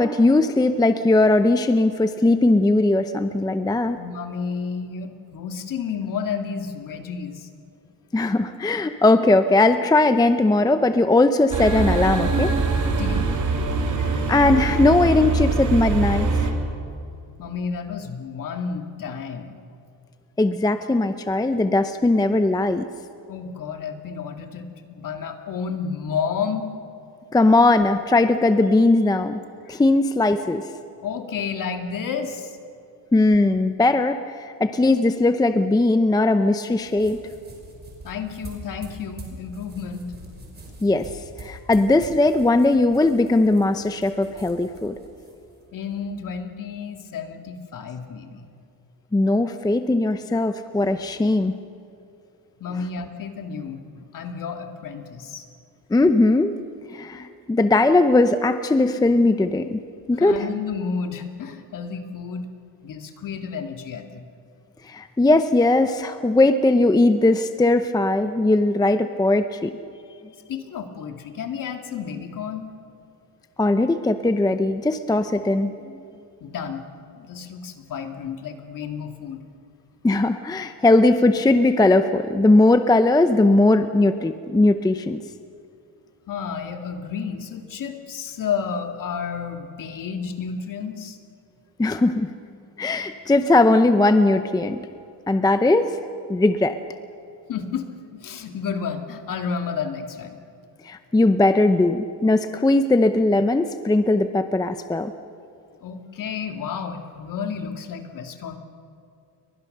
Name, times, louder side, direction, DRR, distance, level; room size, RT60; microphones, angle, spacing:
voice 1, 0.0-4.0 8.1-12.5 14.0-16.5 20.4-22.9 27.3-29.4 29.7-30.7 33.1-37.2 40.8-41.1 41.4-45.0 49.1-51.5 55.9-56.6 56.9-59.8 60.1-60.5 64.8-69.7 73.6-76.0 80.0-85.2 91.8-92.3 92.8-94.8 95.3-95.9 96.3-96.8 100.8-105.1, left 2 dB, 10° left, 9 dB, 0.6 m, -19 dB
voice 2, 4.0-7.5 12.9-13.3 17.4-19.6 23.3-26.7 29.7-29.8 31.0-32.6 38.0-40.1 45.7-48.5 52.6-55.5 60.2-62.5 62.8-64.2 70.5-72.7 76.4-76.9 77.1-79.4 86.3-91.2 97.5-100.4 105.8-108.6, left 6 dB, 50° left, 5 dB, 2.3 m, -31 dB
sound 1, 11.5-16.5, right 4 dB, 45° right, 3.3 m, -23 dB
sound 2, 36.7-46.4, right 2 dB, 25° right, 5.8 m, -44 dB
29.5 x 23.5 x 6.7 m, 2.6 s
cardioid pair, 145°, 42 cm